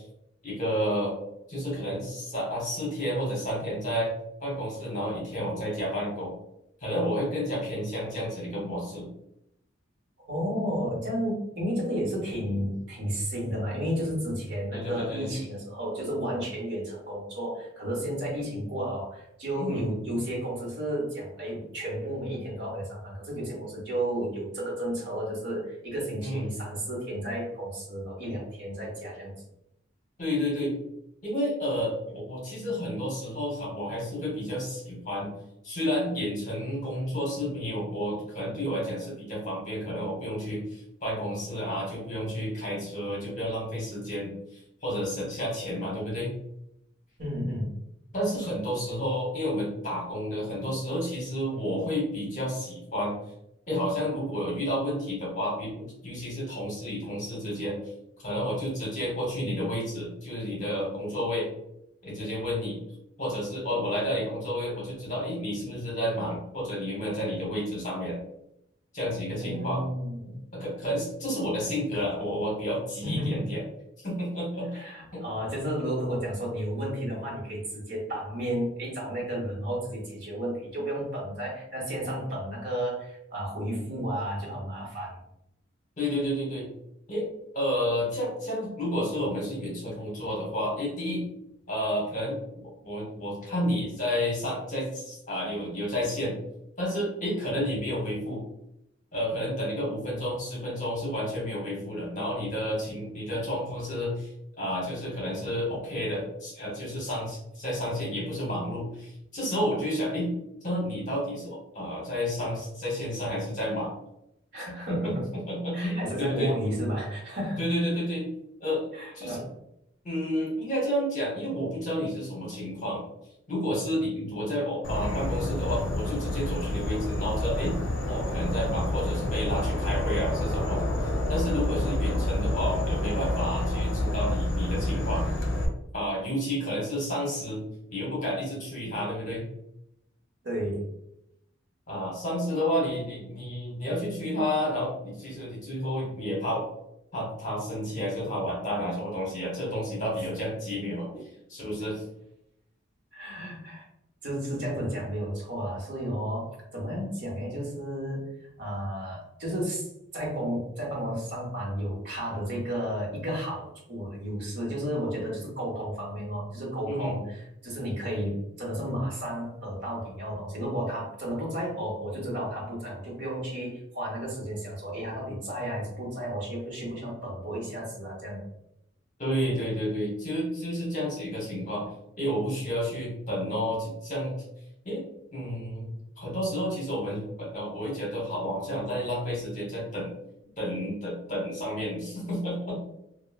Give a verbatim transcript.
一个就是可能三啊四天或者三天在办公室，然后一天我在家办公，可能我会更加偏向这样子的一个模式。哦，这样，因为这个也是挺挺新的嘛，因为就是之前那对对对个疫对，情的时候，就是完全远程工作，可是现在疫情过后，就有嗯，有些公司是讲，哎，全部每一天都要回上班，可是有些公司就有这个政策哦，就是一个星期嗯，三四天在公司，然后一两天在家这样子。对对对，因为呃，我我其实很多时候哈，我还是会比较喜欢，虽然远程工作是没有我可能对我来讲是比较方便，可能我不用去办公室啊，就不用去开车，就不要浪费时间或者省下钱嘛，对不对？嗯嗯。但是很多时候，因为我们打工的，很多时候其实我会比较喜欢，诶，好像如果有遇到问题的话，比尤其是同事与同事之间，可能我就直接过去你的位置，就是你的工作位，你直接问你，或者是哦，我来到你工作位，我就知道，诶，你是不是在忙，或者你有没有在你的位置上面，这样子一个情况。嗯，呃可可能是这是我的性格啦，我我比较急一点点。啊，就是如如果讲说你有问题的话，你可以直接当面诶找那个人，然后直接解决问题，就不用等在在线上等那个啊、回复啊，就很麻烦。对对对对对，因为呃，像像如果是我们是远程工作的话，诶，第一，呃，可能我我我看你在上在啊、有有在线，但是诶，可能你没有回复，呃，可能等一个五分钟、十分钟是完全没有回复的，然后你的情你的状况是啊、就是可能是 OK 的，呃，就是上在上线也不是忙碌，这时候我就想，诶，那你到底是啊、在上在线上还是在忙，还是在对不对？摸鱼是吧？对对对对对，呃，就是呃，嗯，应该这样讲，因为我不知道你是什么情况。如果是你我在我啊、办公室的话，我就直接走去你位置，然后知道，诶，我可能在忙，或者是被拉去开会啊，是什么的。但是如果是远程的话，我没办法去知道你你的情况啊、尤其可能是上司，你又不敢一直催他，对不对？对，啊，上司的话，你你你你要去催他，然后你其实你最后你也怕怕他生气，还是他完蛋啊，什么东西啊？这东西到底有这样急没有？是不是？这是这样子讲没有错啦，所以哦，怎么样讲呢？就是呃，就是在公在办公室上班有它的这个一个好处啊，优势就是我觉得就是沟通方面哦，就是沟通，嗯哼，就是你可以真的是马上得到你要的东西。如果他真的不在哦，我就知道他不在，我就不用去花那个时间想说，诶，他到底在啊还是不在啊？我需不需不需要等多一下子啊？这样。对对对对，就就是这样子一个情况，因为我不需要去等哦，像，因为嗯，很多时候其实我们呃，我会觉得好，我好像在浪费时间在等等等等上面。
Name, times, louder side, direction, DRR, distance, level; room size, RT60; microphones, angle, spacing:
voice 1, 0.4-1.1 1.5-4.1 4.4-6.3 6.8-9.1 14.7-15.3 19.6-19.8 26.2-26.4 30.2-30.7 31.2-35.3 35.6-44.3 44.8-46.3 48.1-53.1 53.7-57.8 58.2-61.5 62.0-62.8 63.2-68.2 68.9-69.8 70.5-73.6 74.0-75.2 86.0-86.7 87.1-87.3 87.5-91.2 91.7-96.4 96.8-98.4 99.1-104.3 104.6-110.3 110.6-113.9 114.7-116.5 117.6-118.3 118.6-118.9 119.1-119.4 120.0-123.0 123.5-127.8 128.1-135.3 135.9-137.6 137.9-139.4 141.9-146.6 147.1-151.2 151.5-152.0 166.9-167.2 179.2-181.9 182.2-184.3 184.8-185.0 185.3-185.9 186.2-190.1 190.6-192.7, equal, 40° left, -4 dB, 1.0 m, -31 dB
voice 2, 10.3-29.3 47.2-47.7 69.3-70.3 73.0-73.4 74.7-85.2 114.5-115.2 115.7-117.6 118.9-119.5 140.4-140.9 153.1-153.8 154.2-159.9 160.1-178.4, equal, 55° right, -4 dB, 1.0 m, -32 dB
Insect / Frog, 124.8-135.7, left 1 dB, 65° left, 0.5 m, -28 dB
3.0 x 2.2 x 2.3 m, 0.80 s
head